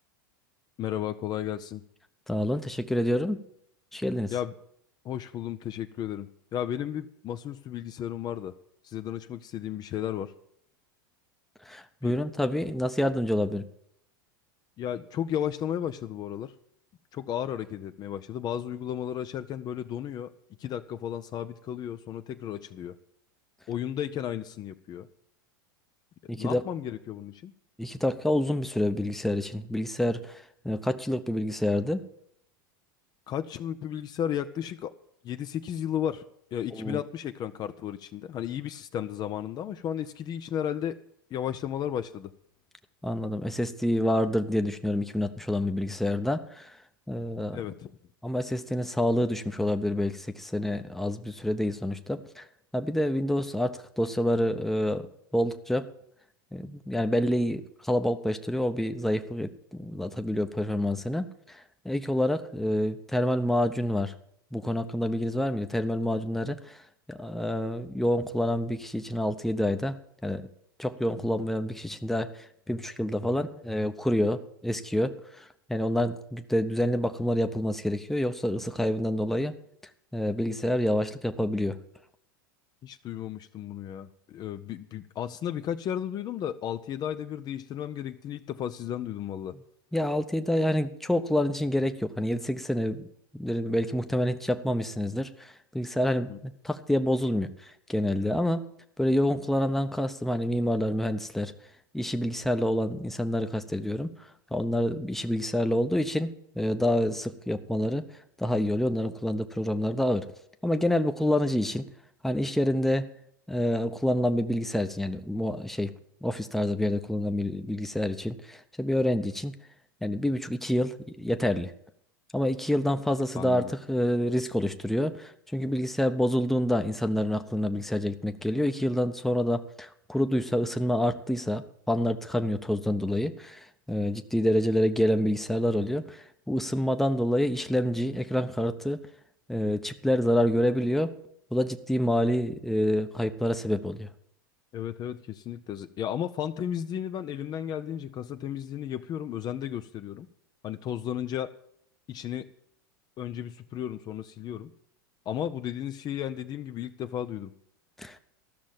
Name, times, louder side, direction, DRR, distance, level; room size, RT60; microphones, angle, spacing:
voice 1, 0.8-1.8 4.3-4.5 5.0-8.5 8.8-10.3 12.0-12.2 14.8-16.5 17.1-20.3 20.6-22.9 23.7-25.1 26.2-27.5 33.3-34.9 35.2-36.2 36.5-41.0 41.3-42.3 47.5-47.9 82.8-89.5 96.3-96.4 123.4-123.7 144.7-150.3 150.6-151.5 152.1-152.5 153.2-154.7 155.3-157.5, left 10 dB, 35° left, 9 dB, 0.7 m, -34 dB
voice 2, 2.3-3.4 3.9-4.3 11.7-13.6 26.3-26.6 27.8-32.0 36.7-37.0 43.0-46.7 47.1-47.6 48.2-52.4 52.7-55.1 55.3-55.9 56.5-64.1 64.5-66.8 67.1-70.0 70.2-70.5 70.8-79.5 80.1-81.8 89.9-93.1 93.3-98.6 99.0-101.5 101.9-104.1 104.5-108.0 108.4-110.3 110.6-111.9 112.2-113.1 113.5-115.9 116.2-119.5 120.0-121.7 122.3-139.0 139.5-141.1 141.5-144.1 158.0-158.2, left 1 dB, ahead, 7 dB, 0.9 m, -27 dB
14.0 x 6.3 x 8.9 m, 0.71 s
hypercardioid pair, 95°, 11 cm